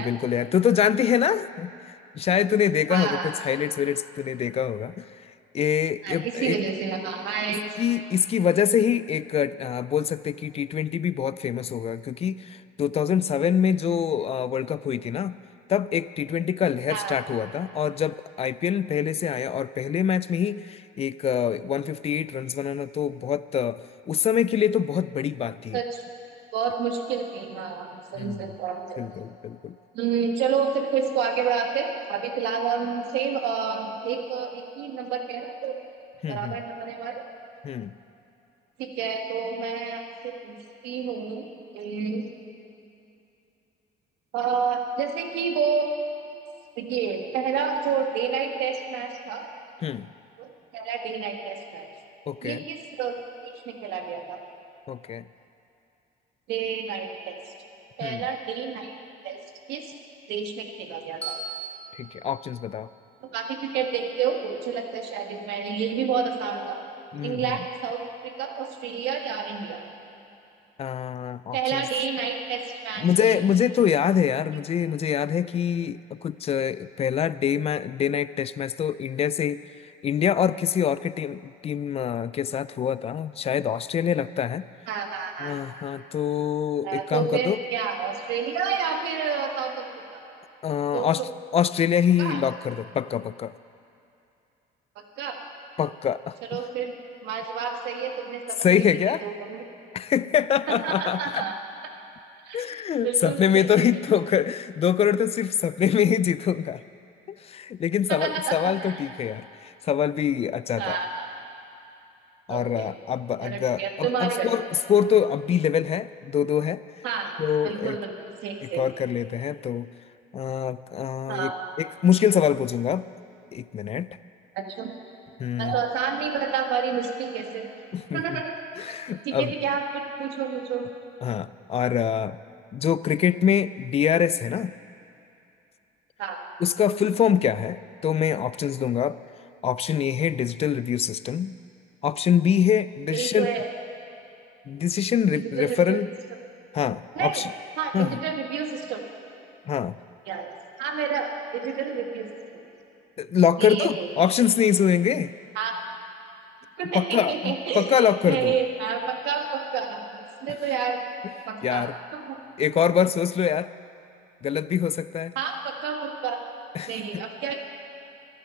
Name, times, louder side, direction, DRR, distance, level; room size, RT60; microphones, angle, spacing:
voice 1, 0.0-5.1 5.5-6.6 7.5-15.4 15.7-23.8 24.1-25.8 28.2-28.4 29.0-29.7 36.2-36.6 37.6-37.9 49.8-50.1 52.3-52.6 54.9-55.2 58.0-58.2 61.9-62.9 67.1-67.4 70.8-71.8 73.0-79.6 80.0-84.6 85.4-87.6 90.6-91.2 91.5-93.5 95.8-96.6 98.6-99.2 99.9-101.4 102.5-106.8 107.3-111.0 112.5-116.8 117.4-118.0 118.6-119.9 120.3-121.5 121.8-123.1 123.5-124.1 125.4-125.7 127.9-128.4 128.8-129.5 131.2-132.4 132.7-134.7 136.6-139.2 139.6-141.5 142.0-143.5 144.7-146.1 146.7-147.5 147.9-148.2 149.7-150.0 153.2-155.3 156.9-158.6 161.6-161.9 162.6-163.7 164.4-165.3 166.7-167.2, left 9 dB, 35° left, 16 dB, 0.4 m, -24 dB
voice 2, 2.9-3.3 6.0-7.6 16.9-17.2 25.7-26.0 26.5-29.0 29.9-35.8 36.3-37.2 38.8-40.6 40.8-41.5 41.7-42.2 44.3-45.9 46.8-49.5 50.4-51.9 52.4-53.2 53.4-54.4 56.5-57.5 58.0-58.9 59.2-59.4 59.7-59.9 60.3-61.4 63.2-66.8 67.2-68.0 68.4-69.9 71.5-73.4 84.9-85.5 86.8-89.9 90.1-90.2 90.9-91.3 92.2-92.4 95.0-95.4 96.5-96.9 97.2-98.8 99.2-99.6 100.7-101.6 102.5-103.9 108.1-109.0 110.8-111.3 112.5-112.9 113.4-114.5 117.0-117.3 117.6-118.8 121.3-121.7 124.5-124.9 125.6-127.7 128.1-128.6 129.2-130.9 136.2-136.4 143.1-143.6 145.3-146.0 147.2-147.5 147.8-149.0 150.3-150.5 150.8-152.6 153.6-154.1 155.6-155.8 156.8-161.0 161.5-162.3 165.4-166.4 166.9-167.5, right 6 dB, 90° right, 4 dB, 1.7 m, -29 dB
Bell, 61.2-63.4, right 4 dB, 10° left, 4.0 m, -39 dB
24.0 x 9.4 x 5.7 m, 2.8 s
cardioid pair, 110°, 17 cm